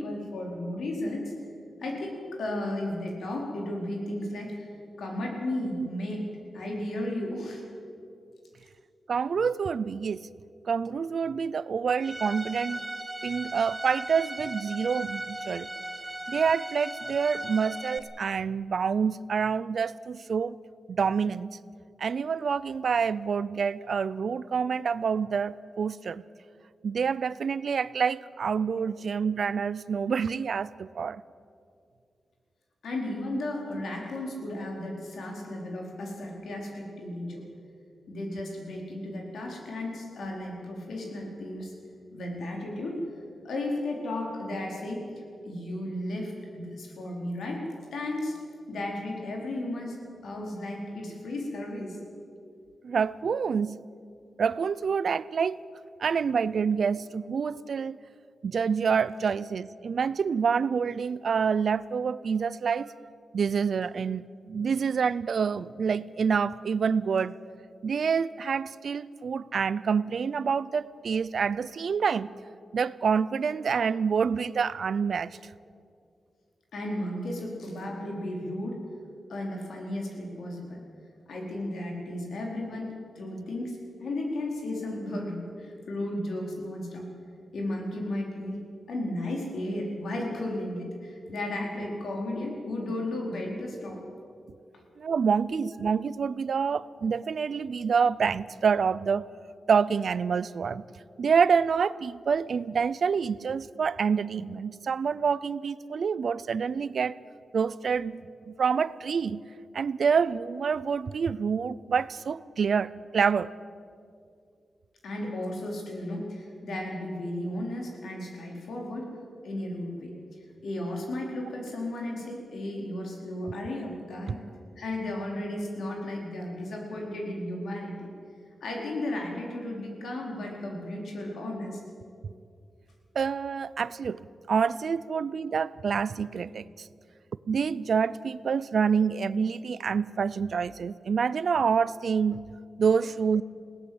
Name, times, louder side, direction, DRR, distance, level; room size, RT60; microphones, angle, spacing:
voice 1, 0.0-1.3 1.8-4.7 5.0-6.2 6.5-7.6 32.8-37.5 38.1-41.7 42.1-43.0 43.4-45.1 45.4-48.4 48.7-52.0 76.7-78.8 79.3-80.8 81.3-87.1 87.5-88.6 88.9-94.0 115.0-119.1 119.4-120.2 120.6-124.4 124.8-128.1 128.6-131.8, left 1 dB, 80° left, 0 dB, 4.7 m, -34 dB
voice 2, 9.1-10.2 10.7-12.9 13.2-15.7 16.3-20.6 20.9-21.5 22.0-26.2 26.8-31.2 52.8-53.8 54.4-55.6 56.0-58.0 58.4-62.9 63.3-67.4 67.8-72.3 72.7-75.4 95.0-99.3 99.7-100.8 101.2-107.2 107.5-108.2 108.5-109.4 109.7-113.5 124.3-124.4 133.1-134.2 134.5-136.9 137.5-142.5 142.8-143.4, right 6 dB, 65° right, 18 dB, 0.5 m, -27 dB
Bowed string instrument, 12.0-18.0, right 1 dB, 15° right, 1.6 m, -37 dB
21.0 x 17.5 x 8.0 m, 2.4 s
wide cardioid pair, 100°, 0 cm